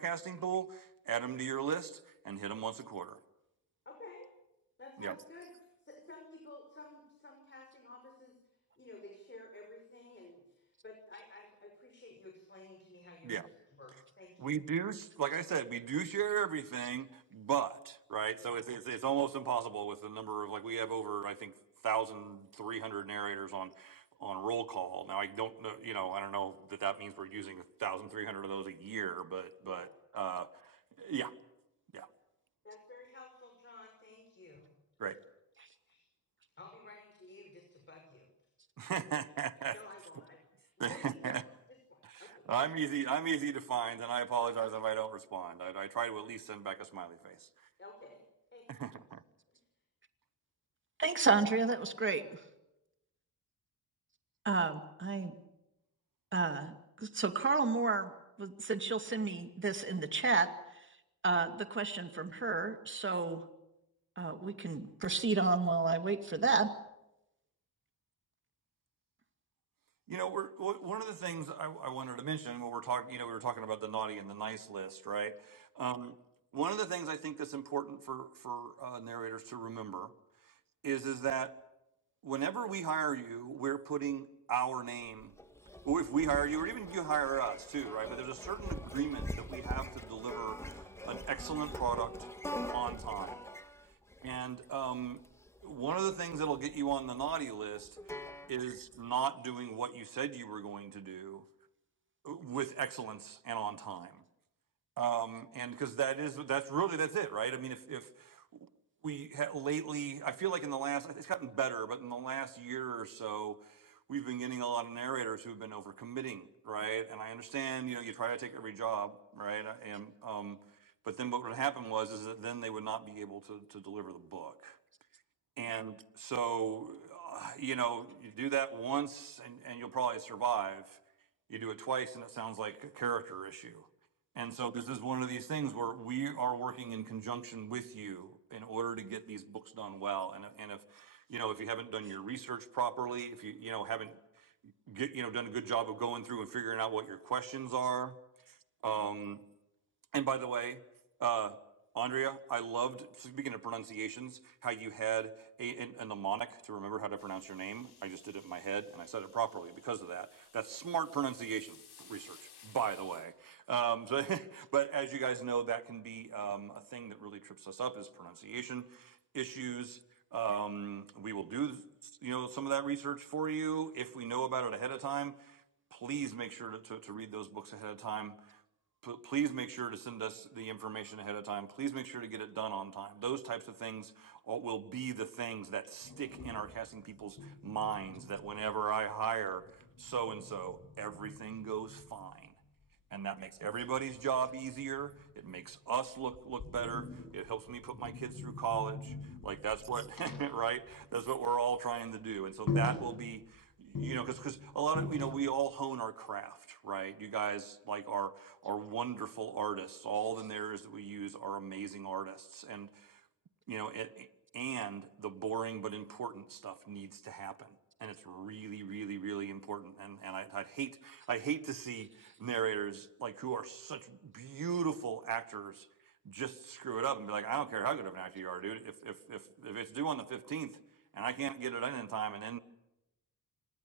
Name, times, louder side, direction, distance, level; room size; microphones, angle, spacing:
voice 1, 0.0-2.0 2.2-3.2 5.0-5.1 13.2-13.4 14.4-21.5 21.8-29.9 30.1-31.3 31.9-32.1 35.0-35.2 38.8-39.8 40.8-41.4 42.0-42.2 42.5-47.1 48.7-49.2 70.1-76.1 76.5-80.1 80.8-81.5 82.2-85.3 85.8-92.1 92.7-93.3 94.2-95.2 95.6-97.8 98.5-101.4 102.2-104.1 105.0-108.7 109.0-120.6 121.0-124.8 125.6-131.0 131.5-133.7 134.3-144.2 144.6-148.1 148.8-149.4 150.1-150.8 151.2-151.6 151.9-162.4 162.6-170.0 170.3-171.8 172.2-175.6 175.9-178.6 179.0-189.6 190.0-192.4 193.1-197.1 197.3-199.0 199.4-213.2 213.7-214.3 214.5-217.7 218.0-225.9 226.2-230.8 231.1-232.6, right 8 dB, 60° right, 1.4 m, -37 dB
voice 2, 3.9-4.3 4.8-8.4 8.8-14.6 18.4-18.6 29.6-29.8 32.6-34.7 35.8-36.1 36.5-38.3 39.1-41.4 41.7-42.9 44.4-44.8 47.8-48.2 48.5-49.0, left 2 dB, 30° left, 5.8 m, -53 dB
voice 3, 51.0-52.4 54.4-55.3 56.3-56.7 57.0-58.1 58.4-60.5 61.2-63.4 64.2-66.7, right 4 dB, 30° right, 2.4 m, -31 dB
sound 1, 85.1-99.0, left 1 dB, 5° left, 2.3 m, -44 dB
sound 2, 157.2-163.3, left 8 dB, 90° left, 5.3 m, -59 dB
sound 3, 186.0-189.2 189.5-192.4 193.8-195.8 196.2-201.5 201.8-201.9 202.3-202.4 202.7-203.6 203.9-205.7, left 4 dB, 60° left, 7.6 m, -43 dB
26.0 x 20.5 x 8.5 m
cardioid pair, 70°, 38 cm